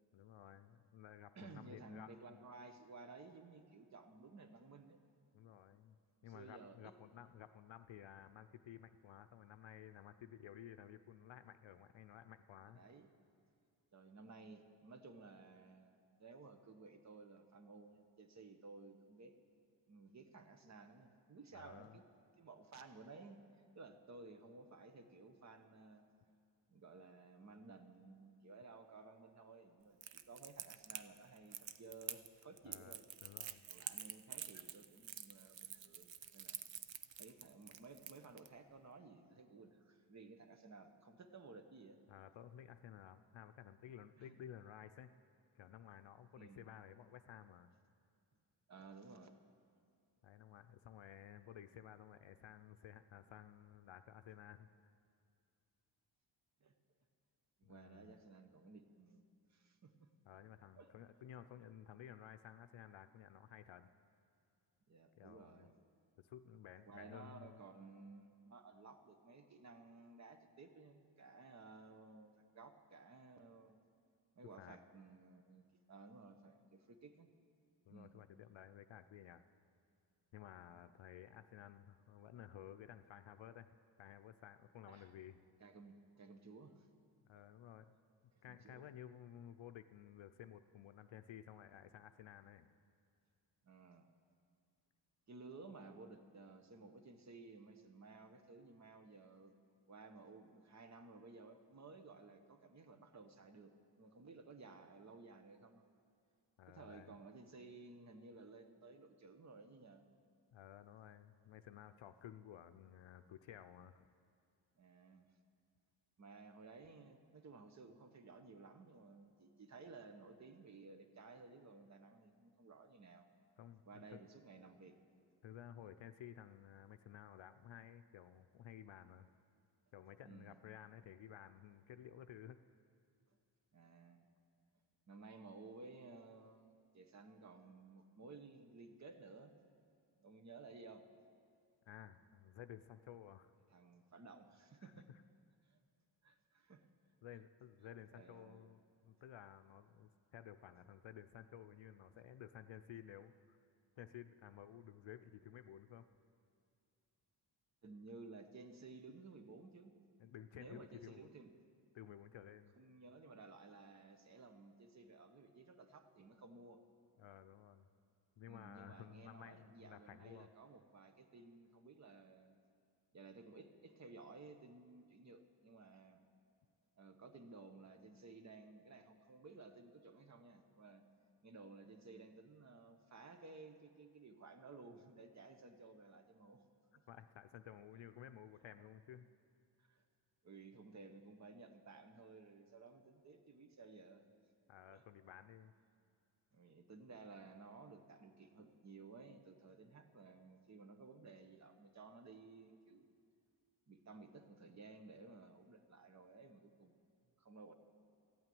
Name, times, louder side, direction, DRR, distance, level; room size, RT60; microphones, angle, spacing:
voice 1, 0.1-2.1 5.3-6.0 6.2-12.9 21.5-22.0 32.6-33.6 42.1-45.1 45.6-47.7 50.2-54.7 57.6-58.2 60.3-63.9 65.2-65.7 66.2-67.6 74.6-74.8 77.9-79.4 80.3-85.4 87.3-87.9 88.4-92.7 106.6-107.2 110.5-114.1 123.6-124.2 125.4-129.3 129.9-132.6 141.9-143.5 144.8-144.9 147.2-153.6 154.0-156.1 160.2-161.3 161.9-162.8 167.2-167.9 168.4-170.5 187.1-189.3 194.7-195.7, left 10 dB, 75° left, 10 dB, 0.6 m, -55 dB
voice 2, 1.4-5.0 6.3-6.9 12.7-13.1 13.9-19.3 19.9-22.0 22.4-23.4 23.7-26.1 26.7-33.0 33.7-36.6 37.2-42.0 44.2-44.3 46.4-46.6 48.7-49.4 56.6-56.7 57.6-59.2 59.5-60.1 60.8-60.9 64.9-65.7 66.8-73.8 74.4-77.3 77.9-78.1 84.9-85.1 85.6-86.9 87.3-87.4 88.5-88.8 93.6-94.1 95.3-99.5 99.9-103.7 104.0-105.9 106.7-110.0 114.8-115.3 116.2-123.3 123.9-125.0 130.2-130.6 133.7-134.3 135.1-139.5 140.2-141.1 143.7-145.1 145.6-145.8 146.2-146.9 148.1-148.7 157.8-159.9 160.5-161.5 162.8-166.8 168.5-172.6 173.1-176.2 177.0-181.0 181.4-186.6 186.9-187.0 189.8-190.0 190.4-194.2 194.9-195.0 196.5-203.1 203.9-207.0 207.4-207.7, right 3 dB, 35° right, 8 dB, 0.9 m, -57 dB
Crackle, 30.0-38.5, right 10 dB, 75° right, 0.6 m, -48 dB
14.5 x 8.8 x 9.2 m, 2.3 s
wide cardioid pair, 145°, 45 cm